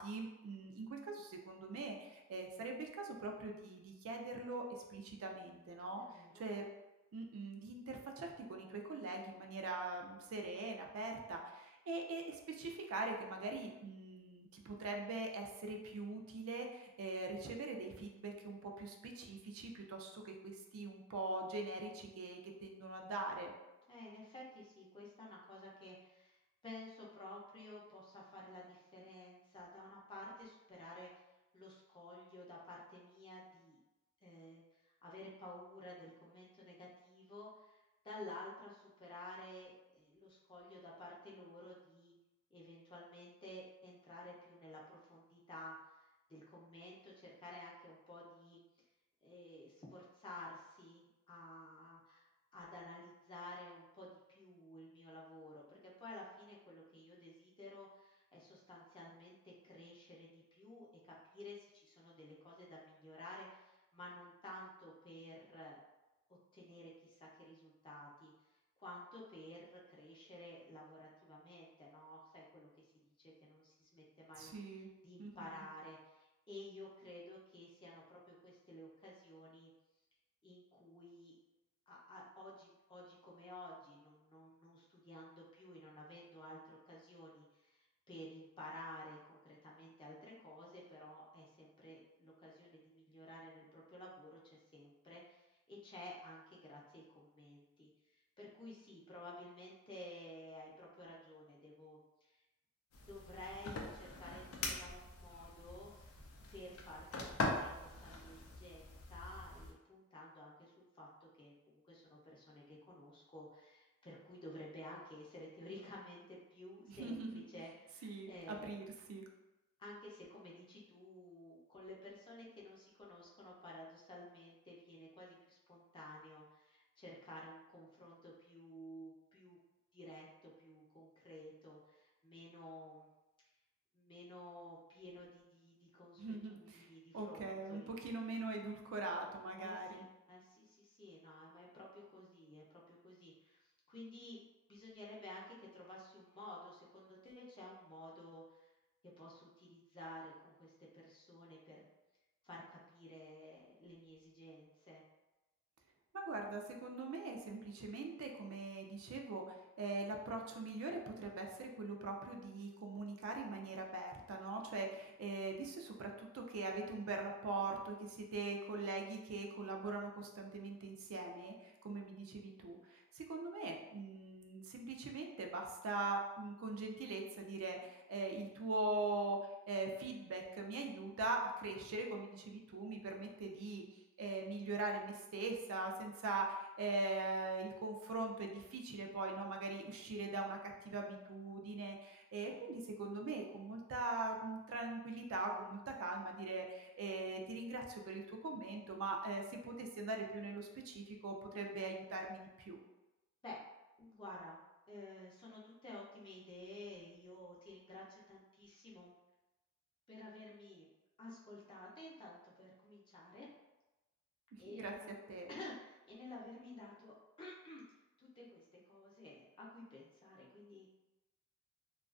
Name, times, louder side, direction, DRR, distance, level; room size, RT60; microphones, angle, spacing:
voice 1, 0.0-6.6 7.1-23.5 74.4-74.9 75.2-75.6 116.9-117.4 118.0-119.3 136.2-136.9 137.1-140.0 156.1-179.4 179.7-202.8 214.7-215.5, right 3 dB, 85° right, 3 dB, 0.4 m, -42 dB
voice 2, 5.9-6.4 23.9-31.2 31.5-33.8 34.2-42.1 42.5-48.6 49.2-65.8 66.5-68.3 68.8-79.7 80.4-81.4 81.9-102.4 103.1-106.2 106.5-118.7 119.8-129.6 129.9-133.1 133.9-137.9 139.6-144.4 144.7-148.7 149.0-151.8 152.4-155.0 192.4-192.6 203.4-203.6 204.0-204.6 204.9-209.1 210.1-210.9 211.2-213.5 214.6-215.1 215.5-217.8 218.2-220.9, left 1 dB, 25° left, -4 dB, 0.5 m, -54 dB
sound 1, 102.9-109.7, left 2 dB, 90° left, 0.4 m, -43 dB
2.3 x 2.2 x 2.3 m, 1.0 s
head